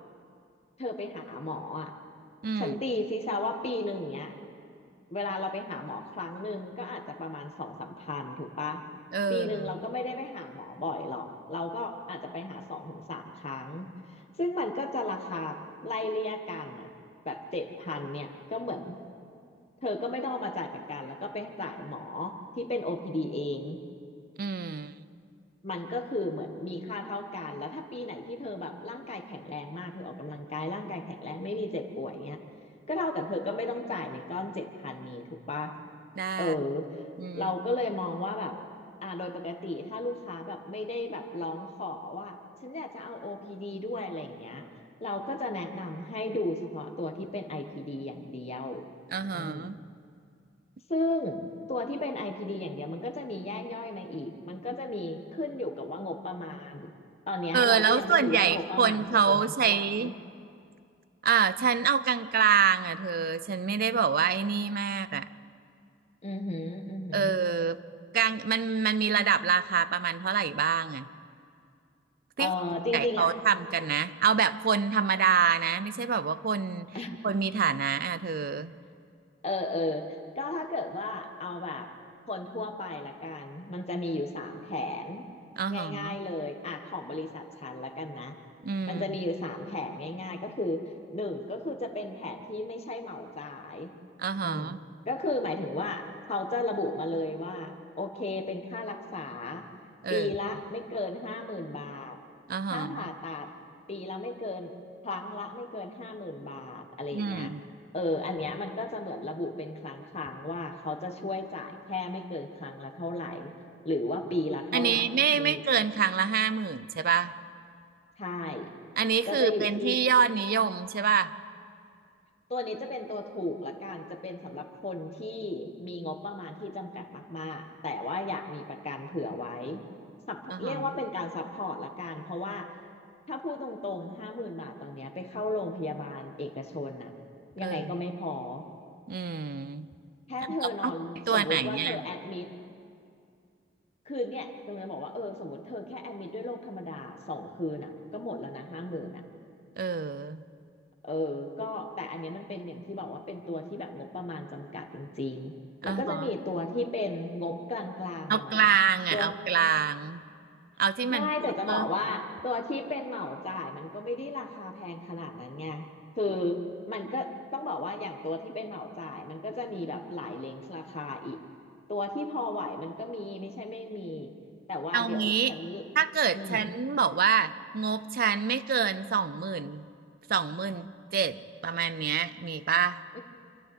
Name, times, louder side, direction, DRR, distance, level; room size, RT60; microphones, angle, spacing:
voice 1, 0.8-1.9 2.6-4.3 5.1-8.8 9.3-15.5 15.8-16.9 17.2-19.0 19.8-23.8 25.6-32.4 32.9-35.7 36.4-37.0 37.4-38.5 39.0-42.4 42.6-44.7 45.0-48.9 49.3-49.8 50.9-51.4 51.7-56.9 57.3-60.1 66.2-67.4 72.4-73.3 76.9-77.2 79.4-80.0 80.3-81.9 82.3-85.3 85.7-88.3 88.9-90.8 91.1-93.9 94.4-94.8 95.1-99.6 100.1-102.2 102.7-103.5 103.9-104.7 105.0-107.5 107.9-113.5 113.8-115.6 118.2-118.7 119.2-120.0 122.5-129.9 130.3-132.7 133.3-137.1 137.6-138.6 140.3-142.5 144.0-149.2 151.0-155.5 155.8-158.7 159.1-159.3 161.1-165.9 166.1-166.6 166.9-171.4 171.9-174.3 174.7-175.8 176.3-176.7 183.1-183.2, left 2 dB, 35° left, 5 dB, 1.5 m, -34 dB
voice 2, 2.4-2.8 9.1-9.7 24.4-24.9 36.2-36.6 37.2-37.5 49.1-49.8 57.5-60.1 61.2-65.3 67.1-67.8 68.1-71.1 72.4-72.5 72.9-76.9 77.2-78.7 85.6-86.2 88.6-89.0 94.2-94.8 100.0-100.3 102.5-103.1 107.1-107.6 114.7-117.3 119.0-121.3 130.5-130.9 137.6-137.9 139.1-139.9 141.3-142.0 149.8-150.4 155.8-156.3 158.3-160.2 160.8-161.3 161.7-161.8 174.9-175.5 176.0-179.9 180.3-181.4 181.6-183.0, right 7 dB, 55° right, 16 dB, 0.6 m, -26 dB
27.0 x 13.5 x 8.2 m, 2.3 s
head